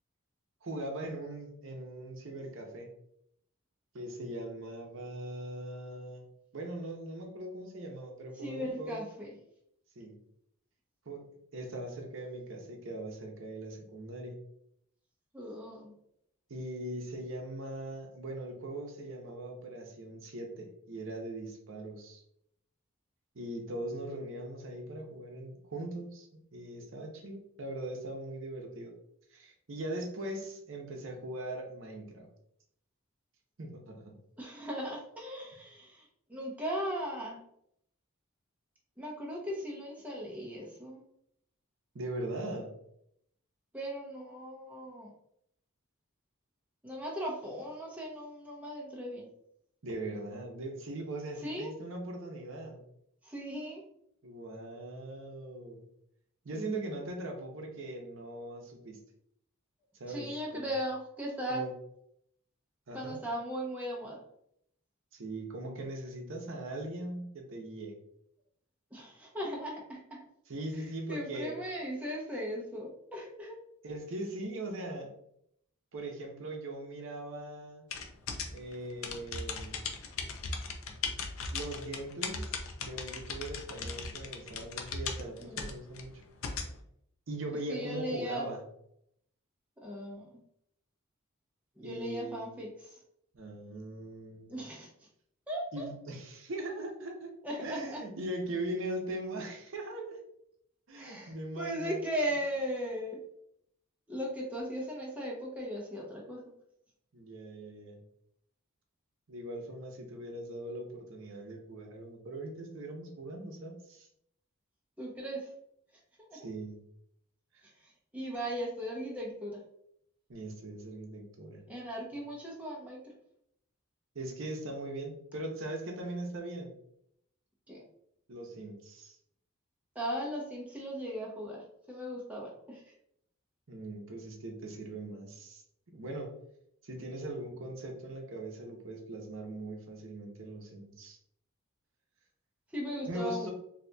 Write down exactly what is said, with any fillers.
Jugaba en un, en un cibercafé que se llamaba, bueno, no, no me acuerdo cómo se llamaba, pero jugaba un juego, Cibercafé. sí, ju- estaba cerca de mi casa y quedaba cerca de la secundaria. Oh, Y se llama, bueno, el juego se llamaba Operación siete y era de disparos. Y todos nos reuníamos ahí para jugar en- juntos y estaba chido, la verdad estaba muy divertido. Y ya después empecé a jugar Minecraft. nunca. Me acuerdo que sí lo instalé y eso, De verdad. pero no. No me atrapó, no sé, no, no me adentré bien. De verdad, de- sí, o sea, sí ¿Sí? le diste una oportunidad. Sí. Wow. Yo siento que no te atrapó porque no supiste, Sí, ¿sabes? yo Como, creo que estaba como, cuando ajá, estaba muy, muy de moda. sí, como que necesitas a alguien que te guíe. Sí, sí, sí, Siempre porque me dices eso. es que sí, o sea, por ejemplo, yo miraba eh, los gameplays de un youtuber español que me gustaba mucho y hasta la fecha me gusta mucho. Y yo Es veía que yo cómo leía, jugaba. ah, yo leía Y fanfics. ah, y, y aquí viene el tema de Pues de Minecraft. que lo que tú hacías en esa época yo hacía otra cosa. Ya, ya, ya. De igual forma, si te hubieras dado la oportunidad de jugar, a lo mejor ahorita estuviéramos jugando, ¿sabes? ¿Tú crees? Sí, Y vaya, estoy arquitectura. ni estudias arquitectura. En Arqui muchos juegan Minecraft. Es que está muy bien, pero ¿sabes qué también está bien? ¿Qué? Los Sims. Ah, los Sims sí los llegué a jugar. Sí me gustaban. Mm, pues es que te sirve más. Bueno, si tienes algún concepto en la cabeza, lo puedes plasmar muy fácilmente en los Sims. Sí me Me gustaba gustó.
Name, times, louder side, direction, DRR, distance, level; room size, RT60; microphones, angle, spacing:
voice 1, 0.6-2.9 3.9-6.3 6.5-9.0 10.0-10.2 11.1-11.3 11.5-14.4 16.5-22.2 23.3-28.9 29.3-32.3 33.6-34.2 41.9-42.7 49.8-52.8 54.2-55.9 56.4-59.0 59.9-60.3 60.5-60.7 61.5-61.7 62.9-63.2 65.1-68.0 70.5-71.5 73.8-75.1 75.9-77.8 78.5-80.0 81.5-86.1 87.3-88.6 91.8-92.4 93.3-94.5 95.7-97.3 97.6-100.2 100.9-102.0 107.1-108.0 109.3-114.1 116.3-116.8 117.5-117.7 120.3-121.6 124.1-126.7 128.3-129.2 133.7-135.6 135.9-136.3 136.8-141.2 143.1-143.5, right 1 dB, 65° right, 2 dB, 0.7 m, -40 dB
voice 2, 8.4-9.3 15.3-15.9 34.4-37.4 39.0-41.0 43.7-45.1 46.8-49.3 51.4-51.7 53.2-53.8 56.5-56.9 60.1-61.6 62.9-64.2 68.9-70.2 70.8-73.6 85.4-85.7 87.7-88.5 89.8-90.4 91.8-93.0 94.5-95.1 95.5-95.9 97.4-98.0 100.9-103.2 104.1-106.4 115.0-115.5 116.2-116.5 117.6-119.6 121.7-123.1 127.7-127.8 129.9-132.9 142.7-143.5, equal, 5° right, -3 dB, 0.6 m, -38 dB
sound 1, 77.9-86.7, left 4 dB, 75° left, 0.5 m, -38 dB
4.0 x 2.8 x 2.2 m, 0.73 s
head